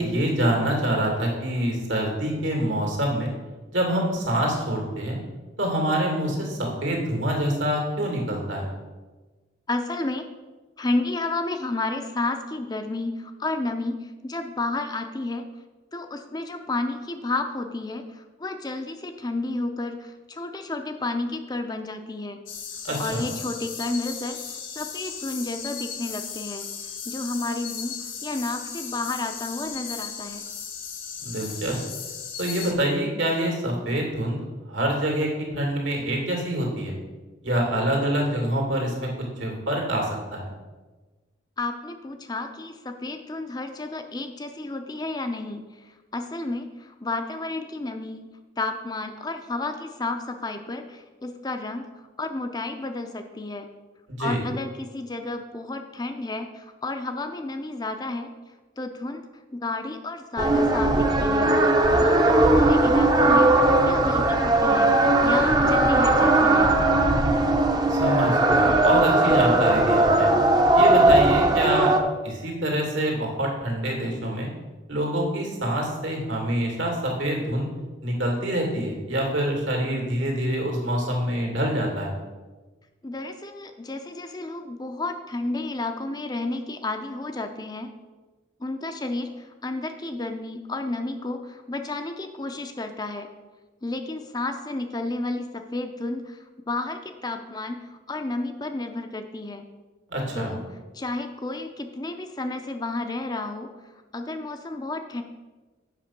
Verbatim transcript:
ये जानना चाह रहा था कि सर्दी के मौसम में जब हम सांस छोड़ते हैं तो हमारे मुंह से सफेद धुआं जैसा क्यों निकलता है? असल में ठंडी हवा में हमारे सांस की गर्मी और नमी जब बाहर आती है, तो उसमें जो पानी की भाप होती है, वह जल्दी से ठंडी होकर छोटे-छोटे पानी के कण बन जाती है। और अच्छा। ये छोटे कण मिलकर सफेद धुंध जैसा दिखने लगते हैं, जो हमारे मुंह या नाक से बाहर आता हुआ नजर आता है। दिलचस्प। तो ये बताइए, क्या ये सफेद धुंध हर जगह की ठंड में एक जैसी होती है या अलग-अलग जगहों पर इसमें कुछ फर्क आ सकता है? आपने पूछा कि सफेद धुंध हर जगह एक जैसी होती है या नहीं। असल में वातावरण की नमी, तापमान और हवा की साफ सफाई पर इसका रंग और मोटाई बदल सकती है। जी। और अगर किसी जगह बहुत ठंड है और हवा में नमी ज्यादा है, तो धुंध गाढ़ी और ज्यादा साफ दिखती है। वहीं दूसरे इलाकों में यह हल्की होती है या जल्दी हट जाती है। समझ गया। बहुत अच्छी जानकारी दी आपने। ये बताइए, क्या इसी तरह से बहुत ठंडे देशों में लोगों की सांस से हमेशा सफेद धुंध निकलती रहती है या फिर शरीर धीरे-धीरे उस मौसम में ढल जाता है? दरअसल जैसे जैसे लोग बहुत ठंडे इलाकों में रहने के आदी हो जाते हैं, उनका शरीर अंदर की गर्मी और नमी को बचाने की कोशिश करता है, लेकिन सांस से निकलने वाली सफेद धुंध बाहर के तापमान और नमी पर निर्भर करती है। अच्छा। तो चाहे कोई कितने भी समय से वहां रह रहा हो, अगर मौसम बहुत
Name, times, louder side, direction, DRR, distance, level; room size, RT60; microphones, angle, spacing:
voice 1, 0.0-3.3 3.7-5.2 5.6-8.7 22.8-23.2 31.2-31.8 32.4-34.4 34.7-36.9 37.4-39.1 39.4-40.5 54.1-54.4 67.9-70.3 70.7-72.0 72.2-74.5 74.9-77.7 78.0-82.1 100.1-100.5, right 1 dB, 80° right, 0 dB, 2.6 m, -26 dB
voice 2, 9.7-10.3 10.8-15.5 15.9-22.4 23.0-30.5 41.6-48.3 48.6-53.7 54.2-58.3 58.8-59.3 59.5-61.5 62.0-64.9 65.2-66.7 83.0-87.9 88.6-93.3 93.8-99.6 100.3-103.9 104.1-105.2, left 2 dB, 20° left, 6 dB, 0.5 m, -31 dB
sound 1, 22.5-32.7, left 7 dB, 80° left, 1.4 m, -36 dB
sound 2, 60.4-72.0, right 2 dB, 20° right, 0.7 m, -19 dB
8.1 x 5.9 x 5.8 m, 1.3 s
head